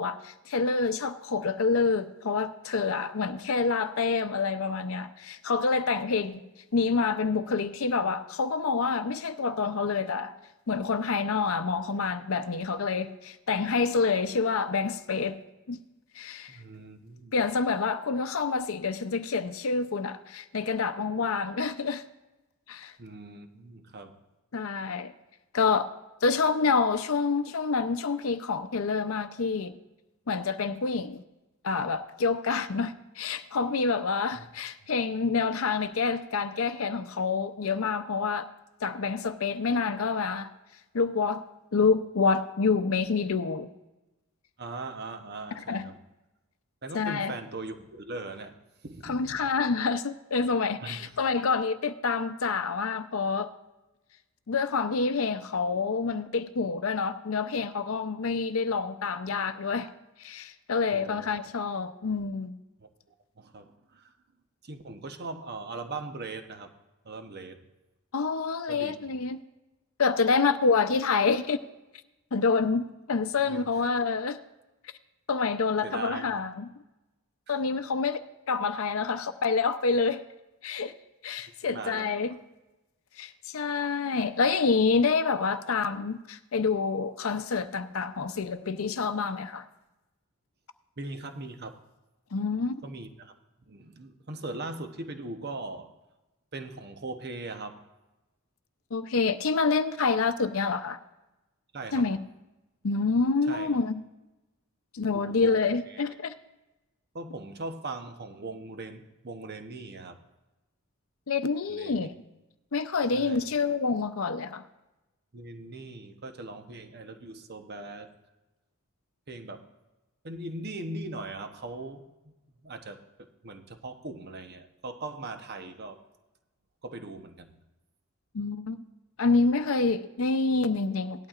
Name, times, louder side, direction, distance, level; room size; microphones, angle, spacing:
voice 1, 0.0-6.4 6.7-10.4 10.7-15.4 15.7-15.8 16.1-16.6 17.3-22.0 22.7-22.9 24.5-25.1 25.5-25.9 26.2-29.8 30.3-31.2 31.6-38.5 38.8-40.5 40.9-43.7 45.5-45.9 46.9-47.3 49.0-53.5 54.5-59.9 60.2-62.6 68.1-69.4 70.0-71.6 72.3-74.4 75.3-76.7 77.5-78.2 78.5-80.2 80.6-80.9 81.2-82.3 83.2-89.7 92.3-92.8 98.9-101.0 101.9-102.2 102.8-104.0 104.9-106.3 111.3-112.1 112.7-114.6 128.3-128.8 129.2-131.3, left 4 dB, 70° left, 0.6 m, -27 dB
voice 2, 16.5-17.3 23.0-24.2 34.3-34.5 44.6-46.0 46.8-48.6 48.8-49.4 50.8-51.1 60.9-61.3 62.8-62.9 63.4-64.1 64.6-66.7 67.0-67.6 68.7-68.9 73.5-73.9 75.8-76.4 77.5-77.6 81.7-82.1 91.0-91.8 92.8-93.3 93.7-95.9 96.5-97.8 101.7-102.1 103.5-103.8 105.1-106.0 107.1-110.2 111.7-112.1 113.1-113.5 115.3-118.1 119.3-119.7 120.2-122.3 122.6-126.0 126.8-127.5, right 2 dB, 50° right, 0.9 m, -40 dB
18.0 x 11.5 x 2.5 m
head